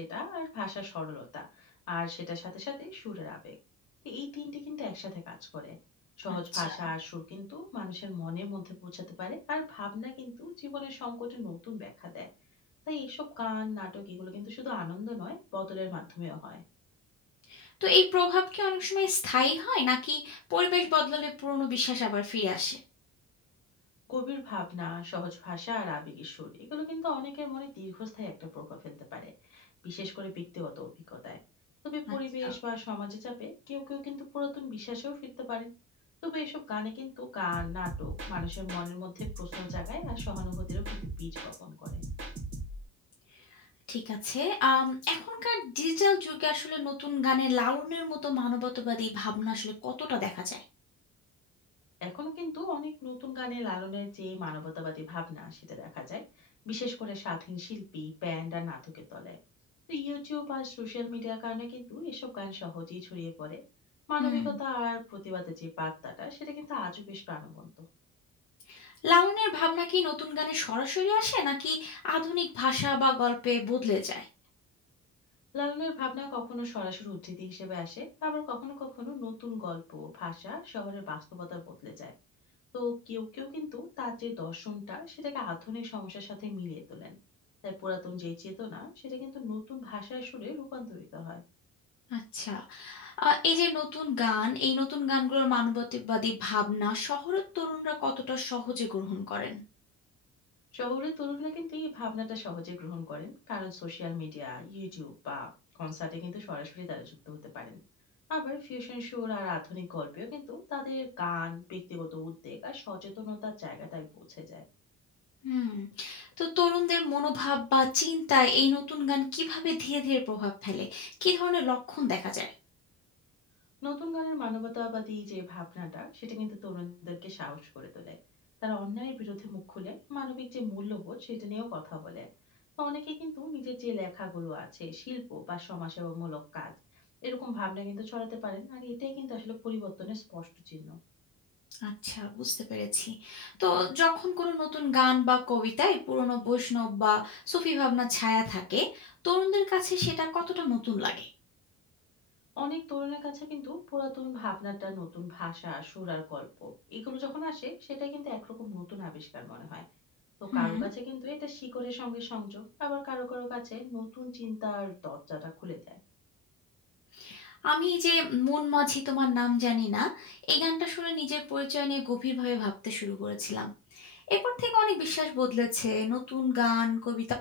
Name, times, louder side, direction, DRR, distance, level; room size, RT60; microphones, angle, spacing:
voice 1, 0.0-3.5 4.0-5.8 6.2-12.3 12.9-16.6 24.1-31.4 31.8-35.7 36.2-42.0 52.0-59.4 59.9-63.6 64.1-67.8 75.5-82.1 82.7-87.2 87.6-91.4 100.7-105.5 105.8-107.7 108.3-114.6 123.8-128.2 128.6-132.3 132.8-136.7 137.2-141.0 152.6-159.8 160.4-166.0, left 4 dB, 85° left, 1 dB, 1.4 m, -38 dB
voice 2, 17.5-22.8 32.4-32.5 43.9-50.6 64.2-64.6 68.7-74.3 92.1-99.6 115.4-122.5 141.8-151.3 160.5-160.9 167.1-177.3, left 5 dB, 65° left, 1 dB, 0.8 m, -28 dB
sound 1, 37.5-38.9 39.2-41.6 41.8-42.9, right 2 dB, 40° right, 1.3 m, -39 dB
3.3 x 3.1 x 2.8 m, 0.28 s
cardioid pair, 90°, 30 cm